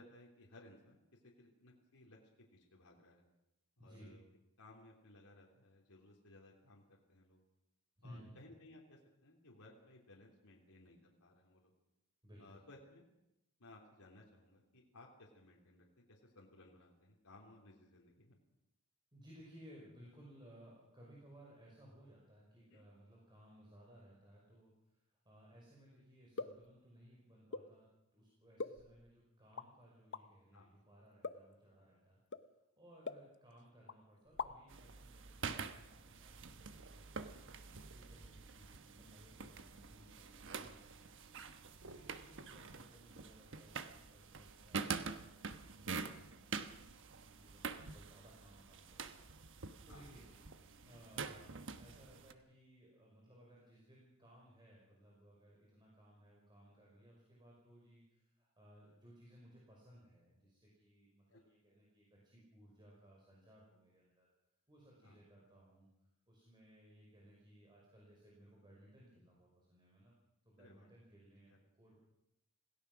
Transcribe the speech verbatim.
रहता है कि हर इंसान किसी के न किसी लक्ष्य के पीछे भाग रहा है और जी। काम में अपने लगा रहता है, ज़रूरत से ज़्यादा काम करते हैं लोग और हुँ, कहीं न कहीं आप कह सकते हैं कि वर्क लाइफ बैलेंस मेंटेन नहीं कर पा रहे हैं वो लोग। अ, बिल्कुल। तो ऐसे में मैं आपसे जानना चाहूँगा कि आप कैसे मेंटेन रखते हैं, कैसे संतुलन बनाते हैं काम और निजी ज़िंदगी में? जी देखिए, बिल्कुल अ, कभी-कभार ऐसा हो जाता है कि क मतलब काम ज़्यादा रहता है तो अ, ऐसे में देखिए संतुलन तो नहीं बन पाता। उस ऐसे समय में जो काम का जो ये कह हाँ, लीजिए हाँ। गुब्बारा रहता है, वो चढ़ा रहता है और काम करना पड़ता है और कभी ऐसा भी होता है कि काम के साथ-साथ कभी ऐसा होता है कि कोई गतिविधि मतलब नई अ, नई गतिविधि आ जाती है। तो देखिए उस समय पर मुझे लगता है कि कभी-कभी थोड़ा ज़्यादा मेहनत करना पड़ जाता है कि मतलब बहुत ज़्यादा काम करना पड़ता है। तो हाँ, देखिए अ, ऐसा रहता है कि अ, मतलब अगर जिस दिन काम है मतलब अगर इतना काम है वो काम कर लिया उसके बाद तो जी अ, जो चीज़ें मुझे पसंद है जिससे कि मतलब ये कह लें कि एक अच्छी ऊर्जा का संचार हो मेरे अंदर, वो सब हाँ, चीज़ें करता हूँ। उसमें ये कह लें कि आजकल जैसे मेरे को बैडमिंटन खेलना बहुत पसंद है, मैं ना तो अरे वाह! बैडमिंटन खेलने, बढ़िया। फुट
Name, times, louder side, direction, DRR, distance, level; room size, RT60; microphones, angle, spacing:
voice 1, 0.0-2.2 2.5-3.2 3.8-4.2 4.6-7.4 8.0-11.7 12.4-13.0 13.6-18.4 22.7-22.8 30.5-30.7 40.8-40.9 41.8-42.0 49.9-50.1 61.3-61.4 65.0-65.2 70.6-70.9 71.5-71.6, left 2 dB, 80° left, -2 dB, 3.5 m, -61 dB
voice 2, 3.8-4.1 8.0-8.4 12.2-12.7 19.1-27.9 28.1-32.4 32.8-37.3 37.9-41.2 41.9-46.6 47.1-49.2 49.9-50.2 50.8-64.3 64.7-65.9 66.3-70.1 70.4-72.0, equal, 20° right, -3 dB, 5.4 m, -61 dB
sound 1, 26.4-26.7 27.5-27.7 28.6-29.1 29.5-29.7 30.1-30.2 31.2-31.5 32.3-32.5 33.0-33.6 33.9-34.0 34.3-34.7, left 4 dB, 55° left, 0.9 m, -44 dB
sound 2, 34.7-52.3, right 5 dB, 55° right, 1.2 m, -47 dB
27.0 x 17.5 x 6.3 m, 0.87 s
head